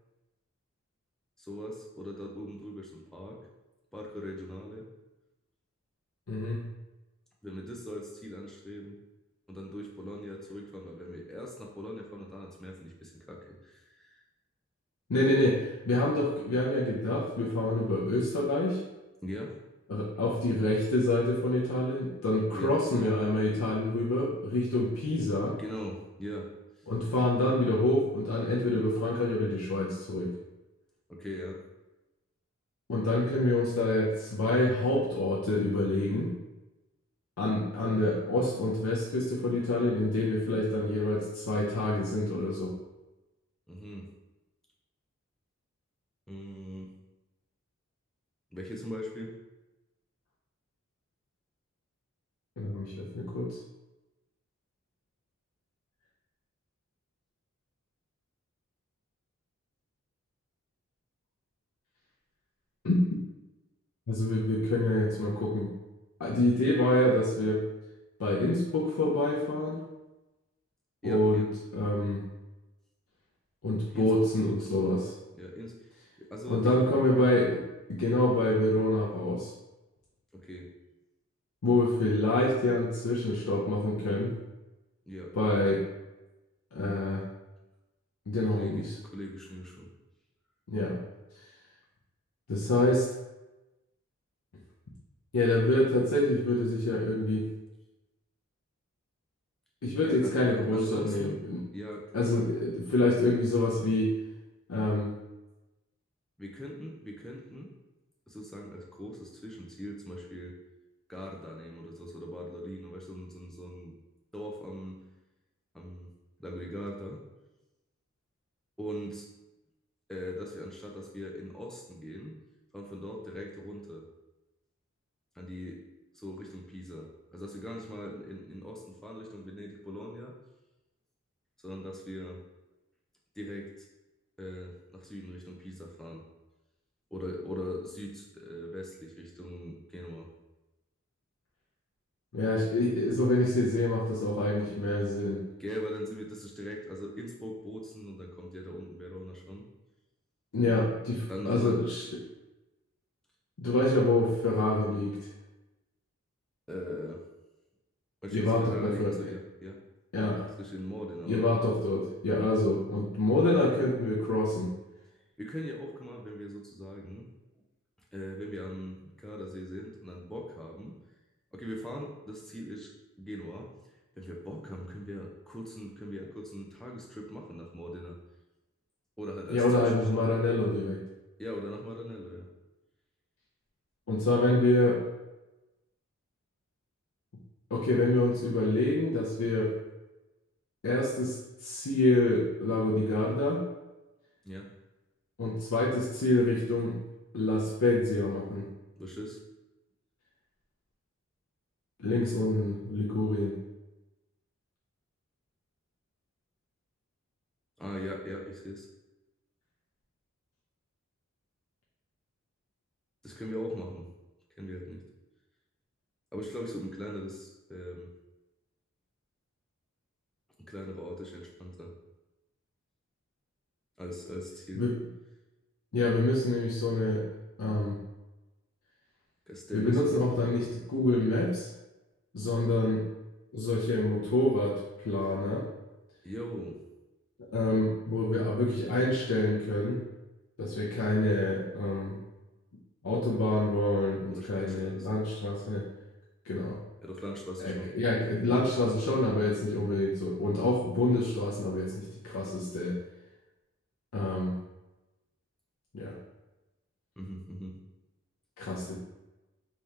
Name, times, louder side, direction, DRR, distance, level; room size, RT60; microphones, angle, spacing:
voice 1, 1.4-3.5 3.9-4.9 7.4-9.0 9.5-14.2 19.2-19.6 22.5-22.8 25.6-26.5 26.8-26.9 31.1-31.6 43.7-44.1 46.3-47.0 48.5-49.4 71.0-71.5 73.9-74.9 75.3-75.8 76.2-76.8 80.3-80.7 85.1-85.3 88.5-89.9 100.0-101.4 101.7-102.5 106.4-107.7 108.3-110.6 111.1-113.9 114.3-115.1 115.7-116.1 116.4-117.2 118.8-119.3 120.1-122.4 122.7-124.1 125.4-125.8 126.1-130.3 131.6-132.4 133.4-133.7 134.4-136.2 137.1-140.3 145.6-149.7 151.3-151.9 156.7-157.2 158.2-159.8 160.6-161.7 165.4-167.3 168.1-170.9 171.5-173.8 174.2-178.2 179.2-180.3 181.4-182.5 194.4-194.7 199.0-199.4 207.8-208.9 213.2-214.1 214.6-215.0 216.3-218.1 220.7-221.9 224.0-224.9 229.5-230.7 236.2-236.8 244.3-245.2 247.0-248.0 257.2-257.8, equal, ahead, -2 dB, 0.4 m, -41 dB
voice 2, 6.3-6.6 15.1-18.8 19.9-25.6 26.9-30.3 32.9-36.3 37.4-42.7 52.6-53.6 62.8-63.0 64.1-65.7 66.2-67.6 68.2-69.8 71.0-71.4 71.7-72.2 73.6-75.1 76.5-77.6 77.9-79.5 81.6-84.4 85.3-85.8 86.7-87.2 88.3-88.9 90.7-91.0 92.5-93.1 95.3-97.5 99.8-101.6 102.1-104.1 104.7-105.1 142.3-145.4 150.5-152.1 153.6-155.2 158.3-159.1 160.1-160.5 161.3-164.7 179.5-181.0 184.1-185.0 187.7-189.7 190.8-193.6 195.4-197.0 197.3-198.6 202.0-203.5 224.8-224.9 225.9-227.2 227.6-228.0 229.7-231.7 232.3-233.0 233.5-234.8 235.0-235.6 237.4-240.0 240.6-242.2 243.0-245.8 246.5-246.8 247.6-253.0 254.1-254.6 255.9-256.1 258.6-259.0, left 1 dB, 90° left, -5 dB, 0.6 m, -27 dB
3.5 x 2.8 x 3.2 m, 1.0 s
head